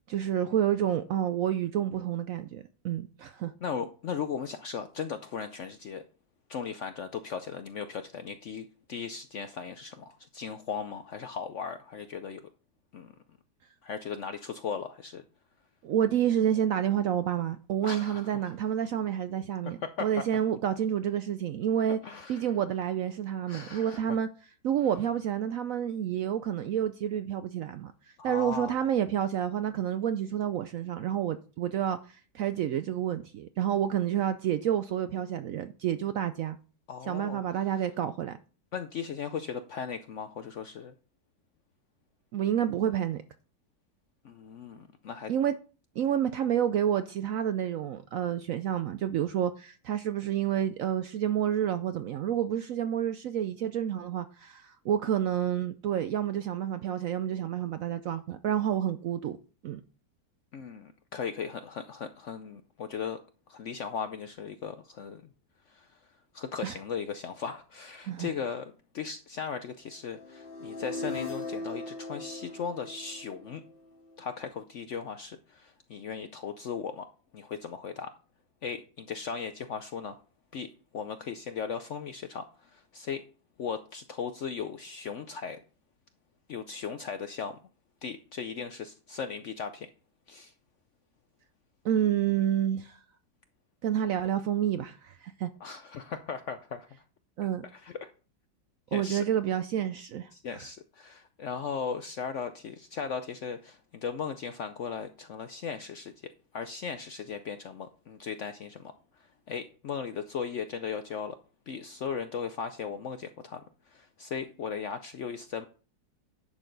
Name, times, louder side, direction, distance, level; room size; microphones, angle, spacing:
voice 1, 0.1-3.5 15.8-22.0 22.3-24.3 24.6-27.9 28.2-36.6 37.1-38.4 42.3-43.2 45.3-45.5 46.0-59.4 59.6-59.8 66.6-66.8 68.0-68.3 91.8-93.0 93.8-95.5 97.4-97.6 98.9-100.7, right 10 dB, 70° right, 0.8 m, -29 dB
voice 2, 3.6-6.0 6.5-12.4 12.9-13.1 13.8-15.2 17.8-18.5 19.6-20.2 22.0-22.5 23.5-24.2 28.2-28.8 36.9-37.4 38.7-40.9 44.2-45.3 60.5-63.2 63.5-65.2 65.7-66.0 66.3-73.6 74.2-77.1 77.3-78.1 78.6-80.2 80.5-83.2 83.6-85.6 86.5-87.6 88.0-89.9 90.3-90.5 95.6-96.9 97.7-98.1 98.9-99.2 100.3-111.4 111.7-115.7, left 6 dB, 65° left, 0.7 m, -37 dB
sound 1, 70.1-74.2, left 3 dB, 30° left, 3.1 m, -39 dB
10.5 x 6.6 x 3.9 m
omnidirectional pair, 1.8 m